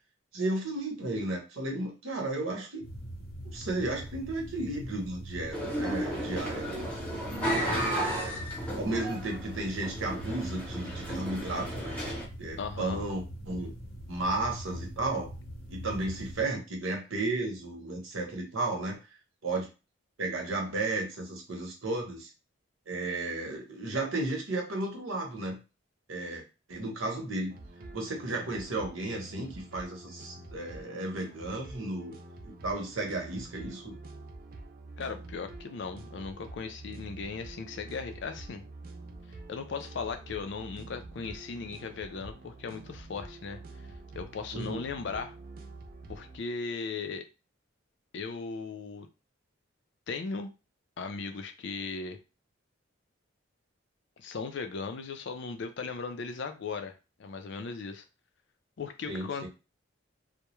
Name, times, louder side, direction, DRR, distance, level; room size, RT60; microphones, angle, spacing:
voice 1, 0.3-2.8 3.4-6.8 7.5-8.4 8.8-12.0 12.4-13.7 14.1-15.3 15.7-19.0 19.4-19.7 20.2-22.3 22.9-25.6 26.1-26.4 26.7-27.5 27.9-32.1 32.4-33.9 44.5-44.8 59.1-59.5, right 2 dB, 80° right, 1 dB, 0.9 m, -33 dB
sound 1, 2.8-16.5, equal, 90° left, 0.8 m, -43 dB
sound 2, 5.5-12.3, right 1 dB, 5° left, 0.7 m, -34 dB
voice 2, 12.6-13.0 35.0-38.6 39.5-43.6 44.1-45.3 46.1-47.3 48.1-49.1 50.1-50.5 51.0-52.2 54.2-58.0 58.8-59.5, left 4 dB, 60° left, 7 dB, 0.4 m, -37 dB
sound 3, 27.5-46.4, right 2 dB, 45° right, 0.4 m, -47 dB
2.3 x 2.1 x 3.0 m, 0.30 s
head